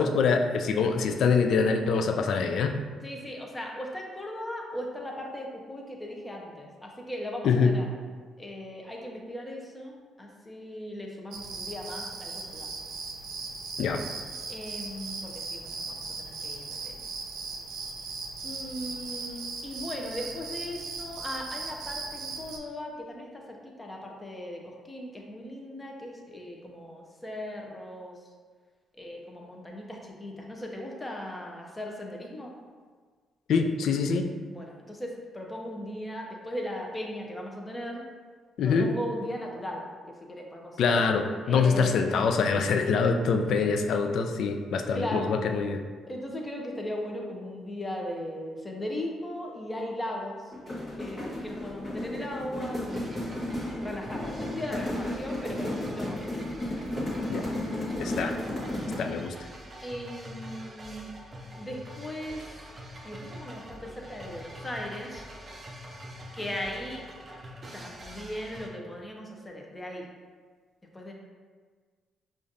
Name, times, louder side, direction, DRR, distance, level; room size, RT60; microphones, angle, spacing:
voice 1, 0.0-2.8 7.4-7.7 13.8-14.0 33.5-34.3 38.6-38.9 40.8-45.8 57.3-57.4 58.0-58.4 59.0-59.3, left 5 dB, 70° left, 6 dB, 0.3 m, -25 dB
voice 2, 3.0-7.9 8.4-12.7 14.5-17.0 18.4-28.2 28.9-32.5 34.5-38.0 38.6-39.9 40.3-40.8 41.4-42.0 44.9-45.3 46.1-50.5 51.0-53.3 53.8-56.4 59.8-61.1 61.6-62.4 63.0-65.2 66.3-67.0 67.7-70.1 70.9-71.1, left 1 dB, 15° left, 0 dB, 0.7 m, -38 dB
sound 1, 11.3-22.6, right 4 dB, 80° right, 0.5 m, -38 dB
sound 2, 50.5-59.2, left 1 dB, 40° left, 1.1 m, -34 dB
sound 3, 52.9-68.7, equal, 35° right, 0.6 m, -45 dB
5.0 x 2.4 x 2.6 m, 1.5 s
cardioid pair, 90°, 0 cm